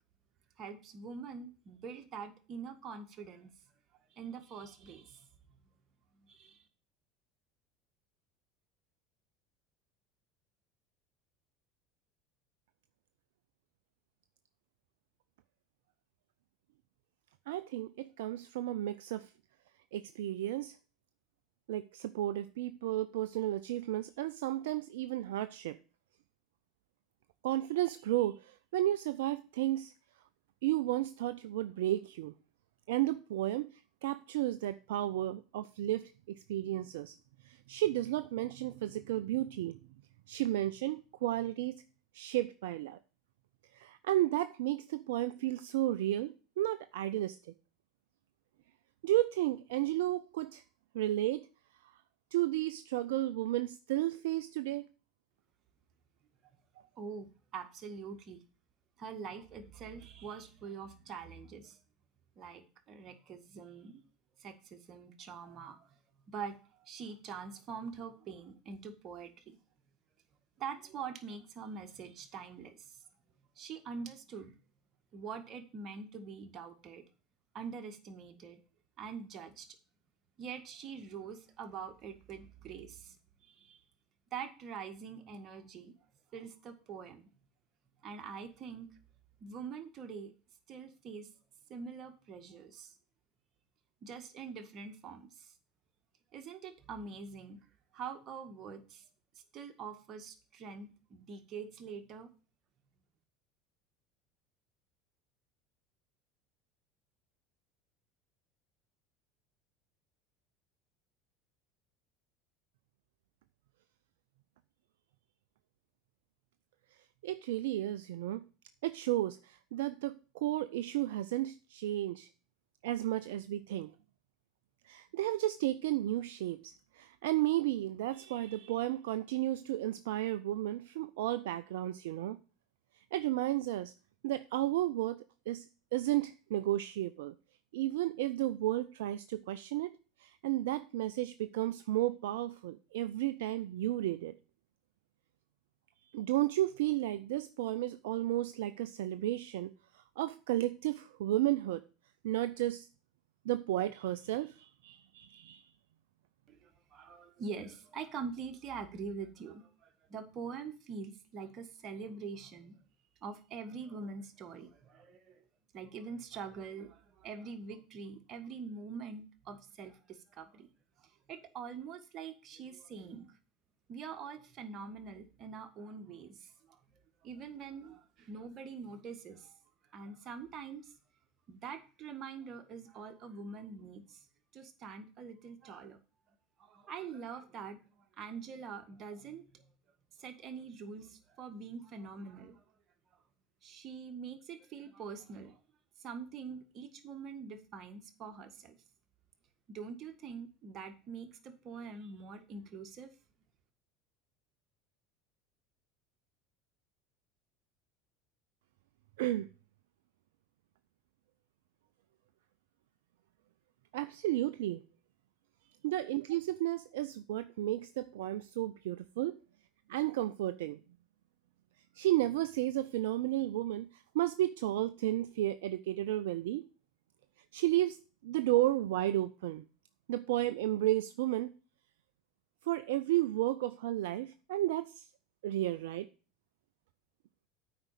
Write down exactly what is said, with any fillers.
helps women build that inner confidence in the first place. I think it comes from a mix of experience, like supportive people, personal achievements, and sometimes even hardship. Confidence grow when you survive things you once thought would break you. And the poem captures that power of lived experiences. She does not mention physical beauty, she mentioned qualities shaped by love. And that makes the poem feel so real, not idealistic. Do you think Angelo could relate to the struggle women still face today? Oh, absolutely. Her life itself was full of challenges like racism, sexism, trauma, but she transformed her pain into poetry. That's what makes her message timeless. She understood what it meant to be doubted, underestimated, and judged, yet she rose above it with grace. That rising energy fills the poem, and I think women today still face similar pressures, just in different forms. Isn't it amazing how our words still offer strength decades later? It really is, you know. It shows that the core issue hasn't changed as much as we think. They have just taken new shapes. And maybe that's why the poem continues to inspire women from all backgrounds, you know. It reminds us that our worth is, isn't negotiable, even if the world tries to question it. And that message becomes more powerful every time you read it. Don't you feel like this poem is almost like a celebration of collective womanhood, not just the poet herself? Yes, I completely agree with you. The poem feels like a celebration of every woman's story, like even struggle, every victory, every moment of self discovery. It almost like she's saying, we are all phenomenal in our own ways, even when nobody notices. And sometimes that reminder is all a woman needs to stand a little taller. I love that Angela doesn't set any rules for being phenomenal. She makes it feel personal, something each woman defines for herself. Don't you think that makes the poem more inclusive? Absolutely. The inclusiveness is what makes the poem so beautiful and comforting. She never says a phenomenal woman must be tall, thin, fair, educated, or wealthy. She leaves the door wide open. The poem embraces women for every work of her life, and that's rare, right?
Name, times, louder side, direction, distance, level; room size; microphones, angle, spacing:
voice 1, 0.6-3.5 4.2-5.3 6.2-6.6 57.0-58.4 59.0-61.8 62.4-64.0 64.4-65.9 66.3-69.6 70.6-72.9 73.6-74.6 75.1-77.0 77.5-78.6 79.0-79.7 80.4-83.8 84.3-85.9 86.3-87.3 88.0-88.9 89.4-90.3 90.7-91.3 91.7-92.9 94.0-95.5 96.3-97.6 97.9-99.0 99.5-102.3 156.5-162.8 163.2-165.4 165.7-170.7 171.3-173.4 173.9-176.8 177.2-179.6 179.9-180.9 181.5-184.2 184.5-186.0 186.6-189.6 190.2-192.6 193.6-195.6 196.0-198.8 199.7-203.1, right 5 dB, 45° right, 1.7 m, -45 dB
voice 2, 17.5-19.3 19.9-20.8 21.7-25.8 27.4-29.9 30.6-32.3 32.9-37.2 37.4-39.8 40.3-41.8 42.1-43.0 43.7-47.4 49.0-50.6 50.9-51.5 52.3-54.8 117.2-118.5 118.8-122.3 122.8-123.9 124.8-132.4 133.1-133.9 134.2-135.7 135.9-137.3 137.7-144.3 146.1-151.8 152.2-152.9 153.5-155.7 209.2-209.5 213.9-214.8 215.8-219.4 219.9-220.8 222.0-226.6 227.5-228.0 228.2-229.6 230.1-231.5 232.6-235.1 235.4-236.1, right 15 dB, 75° right, 0.4 m, -33 dB
8.8 x 5.1 x 7.2 m
hypercardioid pair, 75°, 0 cm